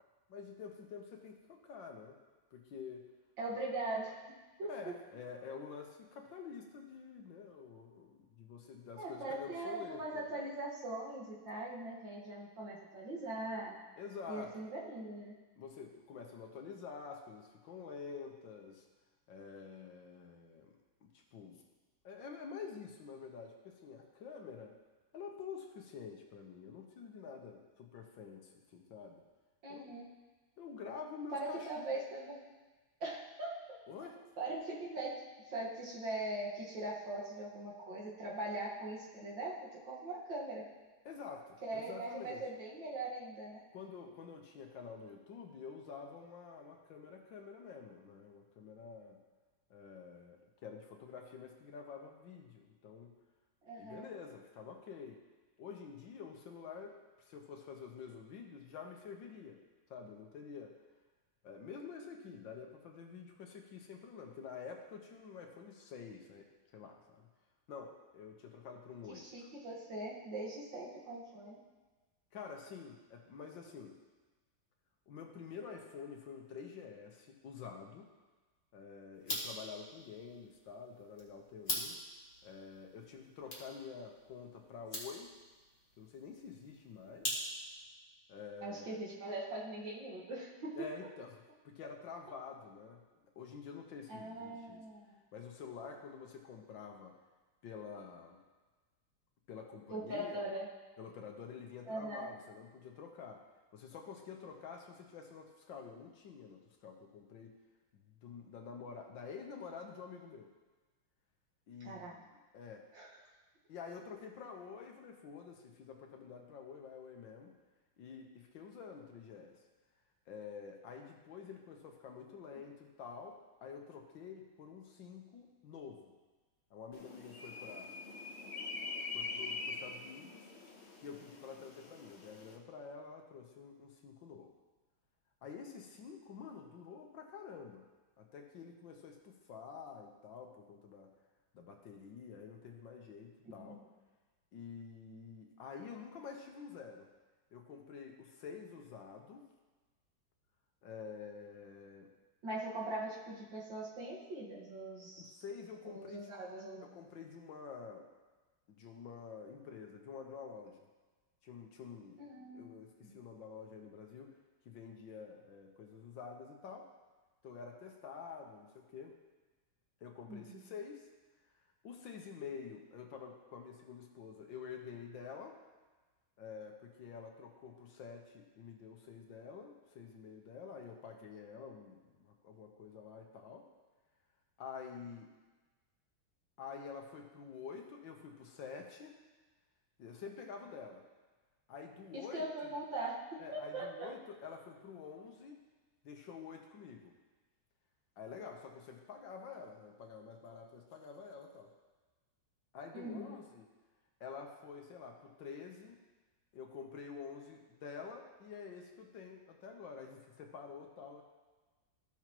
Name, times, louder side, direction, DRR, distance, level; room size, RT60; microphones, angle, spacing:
voice 1, 0.3-2.2 2.5-3.1 4.7-10.2 14.0-14.7 15.6-18.8 19.3-20.7 21.0-21.6 22.0-24.7 25.1-29.2 29.7-29.9 30.6-31.9 33.9-34.2 41.0-42.4 43.7-49.2 49.7-53.1 53.8-55.2 55.6-59.6 59.9-60.7 61.4-66.5 66.7-67.3 67.7-69.5 72.3-74.0 75.1-78.1 78.7-82.0 82.4-85.3 86.0-87.4 88.3-89.0 90.7-93.0 93.4-94.8 95.3-97.1 97.6-98.4 99.5-100.5 101.0-103.4 103.7-107.5 107.9-110.5 111.7-112.9 113.7-117.5 118.0-119.6 120.3-126.1 126.7-128.0 129.1-130.4 131.0-134.5 135.4-137.9 138.2-141.1 141.5-143.8 144.5-147.1 147.5-149.5 150.8-152.1 155.2-156.2 156.8-158.1 158.7-160.9 161.4-162.2 162.5-164.3 164.6-166.9 167.4-169.1 170.0-171.1 171.8-175.6 176.4-183.7 184.6-185.3 186.6-189.1 190.0-191.0 191.7-192.4 193.4-195.6 196.0-197.1 198.2-201.7 202.7-203.7 204.2-206.0 206.5-211.2, left 6 dB, 70° left, 2 dB, 1.6 m, -48 dB
voice 2, 3.4-4.2 4.6-5.0 9.0-13.8 14.3-15.3 29.6-30.1 31.3-32.4 33.0-33.7 34.4-40.6 41.6-43.6 53.6-54.1 69.1-71.6 88.6-90.9 94.1-95.2 99.9-100.7 101.9-102.3 111.8-112.1 112.9-113.1 143.6-143.9 152.4-155.3 155.9-156.9 162.2-162.8 163.1-163.2 170.3-170.6 192.1-194.1 202.9-203.3, right 2 dB, 65° right, -4 dB, 2.3 m, -41 dB
sound 1, 79.1-87.9, left 1 dB, 25° left, 1.6 m, -44 dB
sound 2, 126.9-132.6, left 4 dB, 50° left, 0.9 m, -44 dB
15.0 x 6.0 x 3.0 m, 1.2 s
omnidirectional pair, 2.2 m